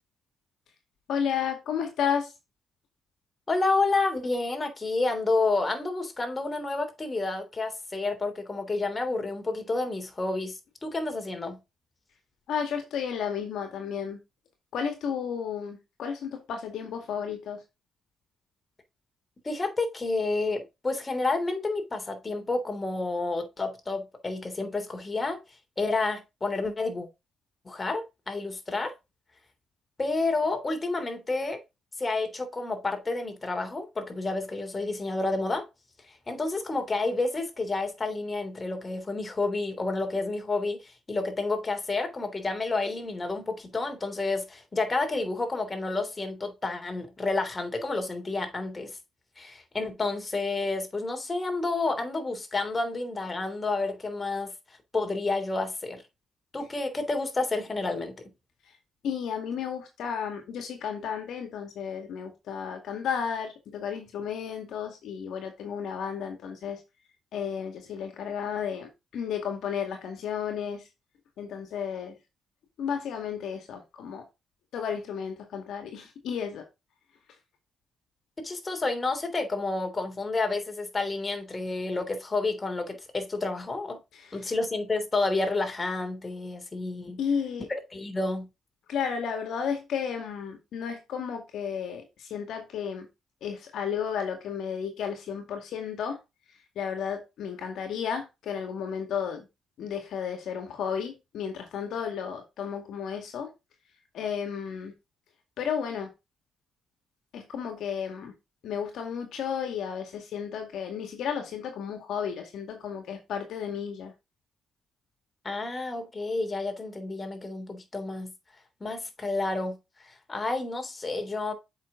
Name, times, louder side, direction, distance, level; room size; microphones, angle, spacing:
voice 1, 1.1-2.3 12.5-14.2 14.7-17.6 59.0-66.8 67.3-70.8 71.4-72.2 72.8-74.3 74.7-76.6 84.1-84.5 87.2-87.7 88.9-93.1 93.4-96.2 96.8-99.5 99.8-103.5 104.1-104.9 105.6-106.1 107.3-108.3 108.6-114.1, left 7 dB, 75° left, 1.9 m, -33 dB
voice 2, 3.5-11.6 19.4-25.4 25.8-27.1 27.6-28.9 30.0-31.6 32.0-35.6 36.3-40.8 41.1-49.0 49.4-54.5 54.9-56.0 56.5-58.2 78.4-84.0 84.3-87.2 87.9-88.5 115.4-118.3 118.8-119.8 120.3-121.5, left 3 dB, 30° left, 3.1 m, -30 dB
7.6 x 5.8 x 3.7 m
supercardioid pair, 70°, 0 cm